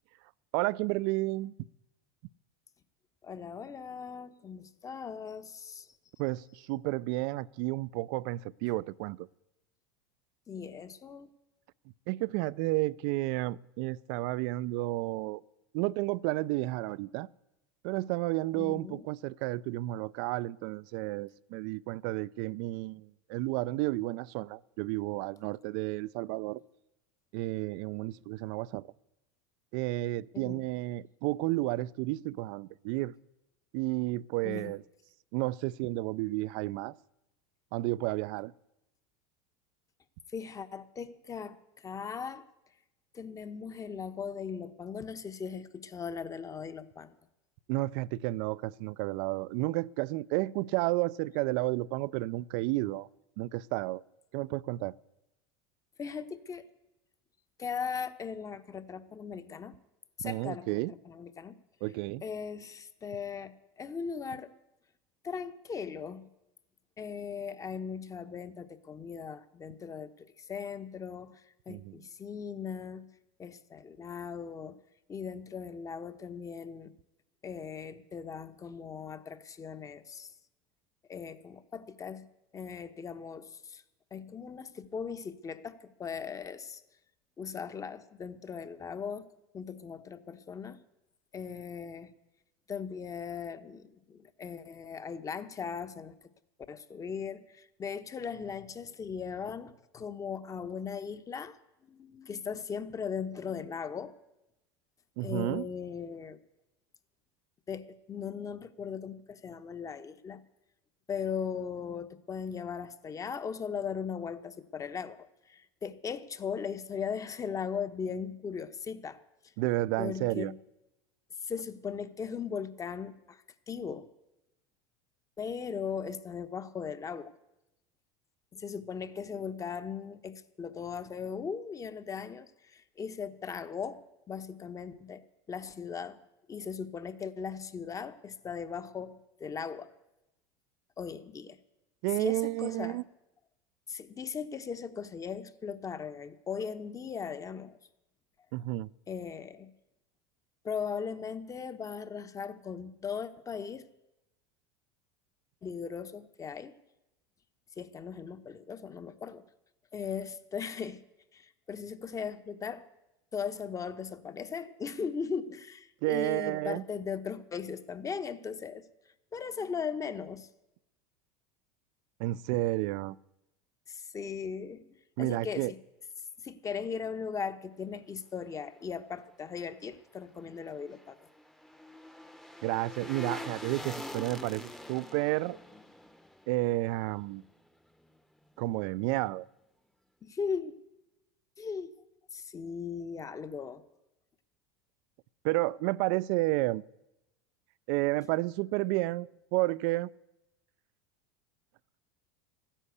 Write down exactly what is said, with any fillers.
Hola Kimberly, Hola, hola, ¿cómo estás? pues súper bien, aquí un poco pensativo, te cuento. ¿Y eso? Es que fíjate de que estaba viendo, no tengo planes de viajar ahorita, pero estaba viendo un poco Ujú. acerca del turismo local, entonces me di cuenta de que mi, el lugar donde yo vivo en la zona, yo vivo al norte de El Salvador, eh, en un municipio que se llama Guasapa, eh, Ujú. tiene pocos lugares turísticos a donde ir. Y Ujú. pues no sé si donde vos vivís hay más, a donde yo pueda viajar. Fíjate que acá tenemos el lago de Ilopango. No sé si has escuchado hablar del lago de Ilopango. No, fíjate que no, casi nunca he hablado. Nunca, casi, he escuchado acerca del lago de Ilopango, pero nunca he ido, nunca he estado. ¿Qué me puedes contar? Fíjate que queda en la carretera panamericana, cerca Mm, de la ok, carretera panamericana. ok. Este es un lugar tranquilo. Eh, hay muchas ventas de comida dentro del turicentro, hay Ujú. piscina, está el lago y dentro del lago también eh, te dan como atracciones eh, como acuáticas, eh, digamos, hay como unas tipo bicicletas que puedes usarlas dentro del lago junto con otra persona. Eh, también eh, hay lanchas en las que te puedes subir. De hecho, las lanchas te llevan como a una isla que está siempre dentro del lago. Ujú. Eh, de- no, no recuerdo cómo que se llama la isla, pero te pueden llevar hasta allá o solo dar una vuelta así por el lago. De hecho, la historia de ese lago es bien curiosita, De verdad, en serio. porque se supone que es un volcán activo, pero está debajo del agua. Se supone que ese volcán explotó hace uh, millones de años y se tragó básicamente la ciudad. Y se supone que la ciudad está debajo del agua hoy en día. Si esa ¿Qué? cosa, si- dicen que si esa cosa ya explotara hoy en día, digamos, Ujú. eh, probablemente va a arrasar con todo el país peligroso que hay, si es que no es el más peligroso, no me acuerdo. Este, pero si esa cosa llega a explotar, todo El Salvador desaparece y ¿Qué? partes de otros países también, entonces, pero eso es lo de menos. En serio. Sí, así Mira que que si, si quieres ir a un lugar que tiene historia y aparte te vas a divertir, te recomiendo la Pago. gracias. Mira, fíjate de que esa historia me parece súper eh, am, como de miedo. Sí, algo. Pero me parece, eh, me parece súper bien porque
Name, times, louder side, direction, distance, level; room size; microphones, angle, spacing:
voice 1, 0.5-1.5 6.2-9.3 12.1-15.4 15.7-17.3 17.8-26.6 27.3-28.9 29.7-33.1 33.7-34.8 35.3-36.9 37.7-38.5 47.7-53.1 53.4-54.0 54.3-54.9 60.2-60.9 61.8-62.2 71.7-71.9 105.2-105.7 119.6-120.5 142.0-143.0 148.5-148.9 166.0-166.8 172.2-173.2 175.2-175.7 182.6-185.6 186.5-187.4 188.6-189.5 195.4-196.8 197.9-200.1, right 19 dB, 65° right, 0.4 m, -31 dB
voice 2, 3.2-5.9 10.5-11.3 18.5-19.0 30.3-30.6 34.4-34.7 40.3-42.4 43.1-47.2 56.0-56.6 57.6-59.8 60.2-61.6 62.2-64.5 65.2-66.3 67.0-71.4 71.7-73.1 73.4-74.8 75.1-76.9 77.4-80.3 81.1-82.3 82.5-83.8 84.1-86.8 87.4-89.3 89.5-90.8 91.3-92.1 92.7-96.1 96.7-101.6 101.9-104.1 105.2-106.4 107.7-110.4 111.1-119.2 120.0-120.6 121.4-124.1 125.4-127.3 128.5-135.2 135.5-136.2 136.5-139.9 141.0-141.6 142.2-143.0 143.9-147.8 149.1-149.7 150.6-153.9 155.6-156.7 157.8-159.4 159.9-161.0 161.3-162.8 163.3-168.8 169.3-170.5 173.9-174.9 175.2-175.8 176.4-181.2 190.2-190.7 191.6-191.9 192.3-193.8, left 6 dB, 25° left, 1.0 m, -38 dB
sound 1, 180.5-187.7 188.0-188.1, left 1 dB, 5° left, 0.9 m, -45 dB
14.0 x 10.0 x 8.2 m
hypercardioid pair, 95°, 13 cm